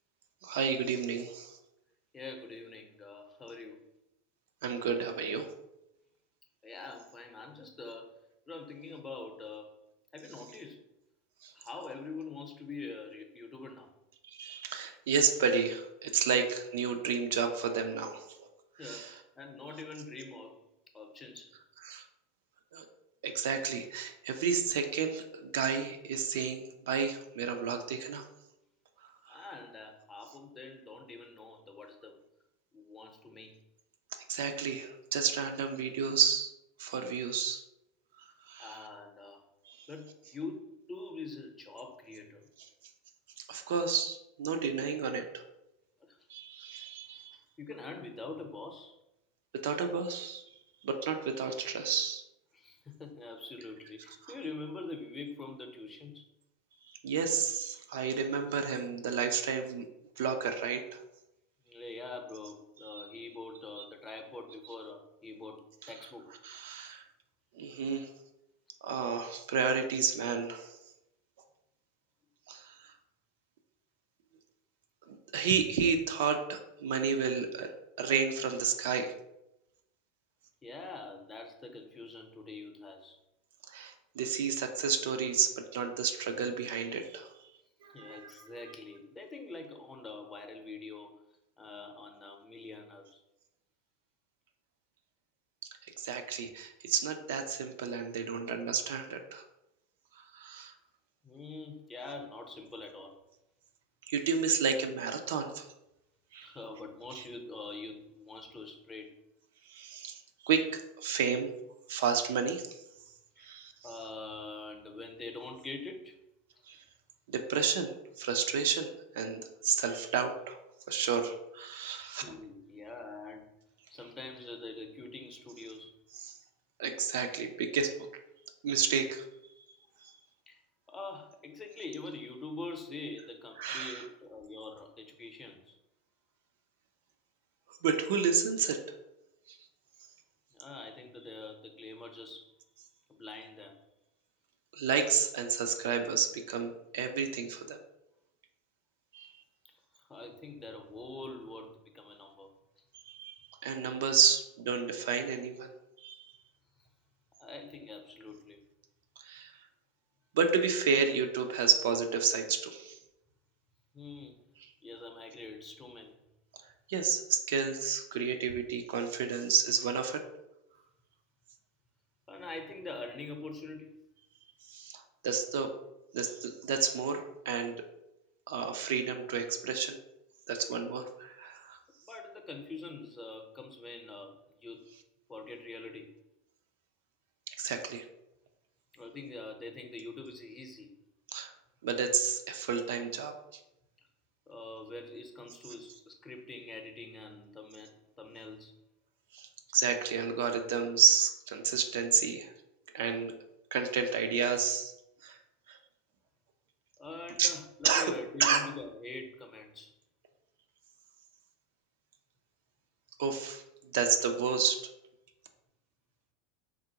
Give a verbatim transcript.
Hi, good evening. Yeah, good evening. Uh, how are you? I'm good. How are you? Yeah, I'm fine. I'm just, uh, you know, I'm thinking about. Uh, have you noticed how everyone wants to be a re- YouTuber now? Yes, buddy. It's like new dream job for them now. Yeah, and not even dream of options. Exactly. Every second guy is saying, "Bhai, मेरा vlog देखना." And uh, half of them don't even know the what is the wants to me. Exactly. Just random videos for views. And uh, but YouTube is a job creator. Of course, no denying on it. You can earn without a boss. Without a boss, but not without stress. Absolutely. Do you remember the Vivek from the tuitions? Yes, I remember him, the lifestyle vlogger, right? Yeah, bro. Uh, he bought uh, the tripod before uh, he bought textbook. Mm-hmm. Uh, priorities, man. He he thought money will uh, rain from the sky. Yeah, that's the confusion today youth has. They see success stories, but not the struggle behind it. Yeah, exactly. They think like on the viral video uh, on uh, millionaires. Exactly. It's not that simple and they don't understand it. Hmm. Yeah, not simple at all. YouTube is like a marathon. Uh, but most youth uh, youth wants to spread. Quick fame, fast money, Uh, and when they don't get it, depression, frustration, and self doubt for sure. yeah, and sometimes uh, the recruiting studios. Exactly. Biggest mistake. Uh, exactly. Even YouTubers say they complete uh, your educations. But who listens it? Uh, I think that the the glamour just blind them. Likes and subscribers become everything for them. I think their whole worth become a number. And numbers don't define anyone. I think absolutely. But to be fair, YouTube has positive sides too. Hmm. Yes, I'm agree. It's too many. Yes, skills, creativity, confidence is one of it. And I think the earning opportunity. That's the that's the, that's more, and uh, freedom to expression. That's one more. But the confusion uh, comes when uh, youth forget reality. Exactly. I think uh, they think the YouTube is easy. But it's a full-time job. Uh, where it comes to is scripting, editing, and thumb- thumbnails. Exactly. Algorithms, consistency, and content ideas. And uh, like uh, dealing with the hate comments. Oof, that's the worst.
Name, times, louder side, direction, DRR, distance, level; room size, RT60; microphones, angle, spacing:
voice 1, 0.4-1.6 4.6-5.5 11.4-11.5 14.3-18.3 18.8-19.1 21.8-22.0 22.7-22.8 23.2-28.2 29.3-29.4 34.3-36.5 36.8-37.6 38.5-38.8 39.7-39.9 43.4-45.4 46.3-47.4 49.6-50.4 50.8-52.2 54.3-54.4 57.0-59.8 60.2-61.0 62.8-63.0 63.8-63.9 65.8-65.9 66.4-67.0 67.5-68.1 68.8-70.8 72.5-72.9 75.1-79.1 83.7-87.3 87.8-88.3 88.6-88.7 96.0-99.4 100.2-100.7 104.1-105.7 106.3-106.5 107.1-107.2 109.7-111.5 111.9-112.8 113.4-113.7 116.7-116.8 117.3-117.9 118.2-120.6 120.9-122.2 126.1-126.4 126.8-127.9 128.6-129.3 130.0-130.1 133.6-134.0 137.7-138.8 139.5-139.6 144.7-147.8 149.1-149.4 153.0-153.3 153.6-155.7 156.0-156.3 159.2-159.5 160.3-163.0 166.9-170.2 174.7-175.7 176.1-177.7 178.5-180.0 180.5-181.8 187.6-188.0 191.3-191.5 191.8-193.6 199.3-202.5 202.9-203.3 203.7-204.9 205.2-205.4 205.7-205.8 207.4-207.5 207.8-208.1 208.4-208.6 213.2-214.8, right 6 dB, 75° right, 7 dB, 0.3 m, -31 dB
voice 2, 2.1-3.8 6.6-8.2 8.5-9.7 10.1-10.8 11.5-14.0 18.8-20.7 20.9-21.6 29.3-32.2 32.7-33.6 38.6-39.4 39.9-42.5 46.1-46.2 47.1-48.9 52.5-56.2 61.6-65.6 65.9-66.3 80.6-83.2 87.9-91.2 91.6-93.2 101.2-103.1 106.3-109.2 113.4-113.5 113.8-116.2 122.2-123.5 123.9-125.9 130.5-130.6 130.9-135.8 140.5-142.5 143.1-143.8 149.2-149.3 149.7-152.5 152.8-152.9 157.4-158.6 163.9-164.3 164.8-166.2 172.3-173.9 182.1-184.3 184.6-184.8 185.3-186.1 188.9-190.9 194.5-198.7 207.0-209.9, left 3 dB, 20° left, 3 dB, 0.7 m, -45 dB
3.5 x 2.4 x 2.8 m, 0.87 s
hypercardioid pair, 95°, 0 cm